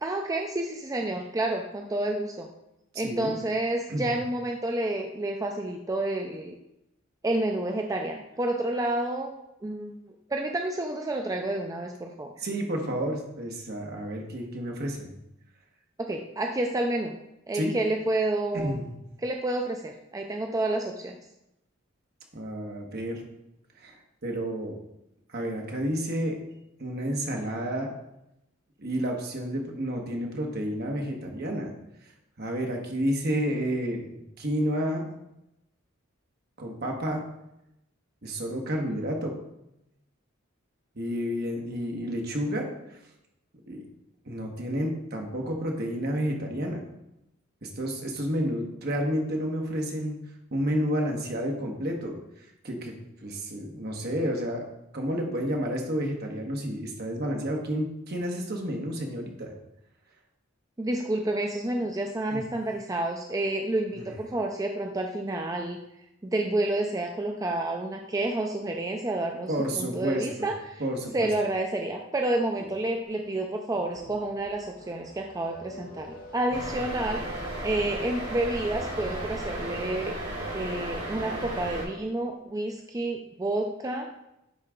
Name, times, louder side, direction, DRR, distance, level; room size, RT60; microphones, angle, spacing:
voice 1, 0.0-2.5 3.0-6.6 7.2-9.3 9.6-10.0 10.3-12.3 16.0-17.2 17.5-18.7 19.2-21.2 60.8-65.8 66.2-70.8 71.1-77.2 77.6-80.1 80.5-84.1, right 1 dB, 15° right, 2 dB, 0.5 m, -29 dB
voice 2, 2.9-3.3 3.9-4.1 12.4-15.1 17.5-17.7 18.5-18.9 22.3-23.2 23.8-24.0 24.2-24.8 25.3-26.4 26.8-27.9 28.8-31.7 32.4-35.1 36.6-37.2 38.2-39.4 40.9-43.0 43.7-43.8 44.2-46.8 47.6-50.2 50.5-52.2 52.6-52.9 53.2-54.6 54.9-59.5 62.3-62.4 63.9-64.1 69.5-70.5 70.8-71.3 76.7-76.8, equal, 50° right, 1 dB, 1.4 m, -30 dB
sound 1, 73.0-80.0, equal, 45° left, 1.5 m, -47 dB
sound 2, 76.5-81.9, right 1 dB, 35° right, 3.0 m, -34 dB
10.0 x 4.1 x 3.7 m, 0.85 s
head